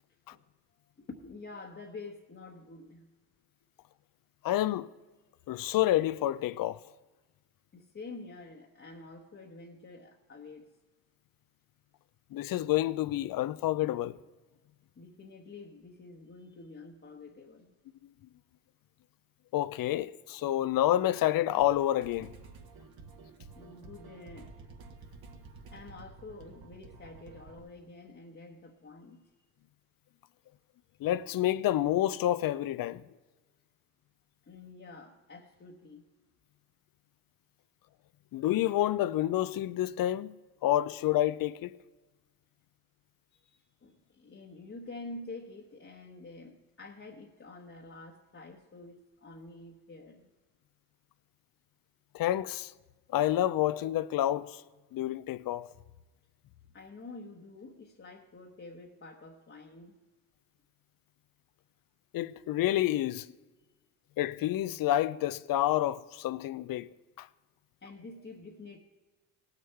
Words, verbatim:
Yeah, the base not good. I am so ready for takeoff. Same here. I'm also adventure awaits. This is going to be unforgettable. Definitely, this is going to be unforgettable. Okay, so now I'm excited all over again. Good. Uh, I'm also very excited all over again, and that's the point. Let's make the most of every time. Mm, yeah, absolutely. Do you want the window seat this time or should I take it? And you can take it, and uh, I had it on the last flight, so it's only fair. Thanks. I love watching the clouds during takeoff. I know you do. It's like your favorite part of flying. It really is. It feels like the star of something big. And this trip definitely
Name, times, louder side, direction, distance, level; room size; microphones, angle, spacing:
voice 1, 1.0-3.1 7.7-10.7 15.0-17.8 23.5-24.5 25.7-29.3 34.4-36.0 43.3-50.3 56.7-60.0 67.8-68.8, left 3 dB, 30° left, 1.1 m, -48 dB
voice 2, 4.4-4.9 5.5-6.8 12.3-14.2 19.5-22.3 31.0-33.0 38.3-40.3 40.6-41.8 52.1-52.7 53.1-54.6 54.9-55.7 62.1-63.3 64.2-66.9 67.2-67.3, left 13 dB, 55° left, 0.5 m, -28 dB
sound 1, 21.5-27.6, right 4 dB, 60° right, 1.8 m, -51 dB
17.5 x 6.7 x 4.5 m
supercardioid pair, 75°, 42 cm